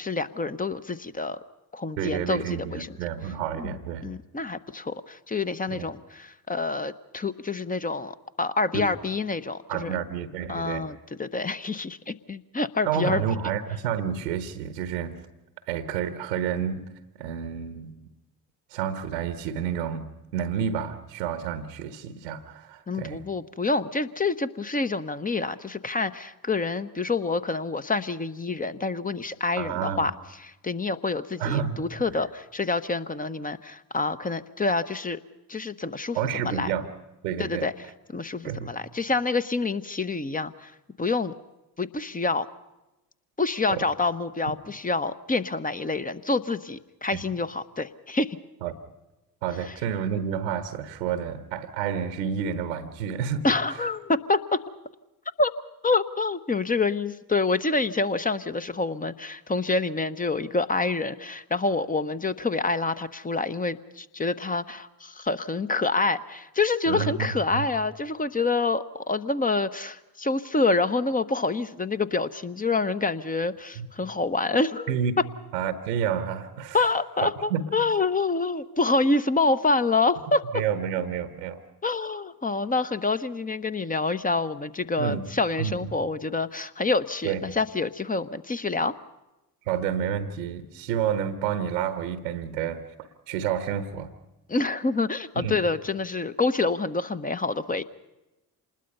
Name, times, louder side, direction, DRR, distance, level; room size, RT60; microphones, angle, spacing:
voice 1, 0.0-1.4 1.7-2.9 3.5-3.7 4.0-9.9 10.5-13.2 22.9-30.1 30.4-35.2 35.5-36.7 37.4-37.7 38.1-40.7 41.0-41.3 41.8-42.5 43.4-48.4 53.4-54.6 55.4-55.5 55.8-75.3 76.7-80.6 81.8-88.9 94.5-97.8, left 3 dB, 15° left, 13 dB, 1.0 m, -27 dB
voice 2, 2.0-4.1 5.7-5.8 8.7-8.9 9.7-10.9 12.8-15.2 15.7-16.9 17.2-18.0 18.7-23.2 29.6-30.1 31.4-31.8 36.1-36.9 37.2-37.7 38.4-38.7 47.1-47.2 48.6-48.7 49.4-53.4 66.9-67.3 67.5-67.7 73.8-73.9 74.9-75.2 75.5-76.8 77.2-77.6 80.5-81.6 85.0-85.3 85.6-85.9 87.2-87.5 89.6-94.1 95.4-95.5, right 8 dB, 85° right, 11 dB, 1.2 m, -29 dB
26.5 x 20.0 x 5.5 m, 0.99 s
hypercardioid pair, 50°, 48 cm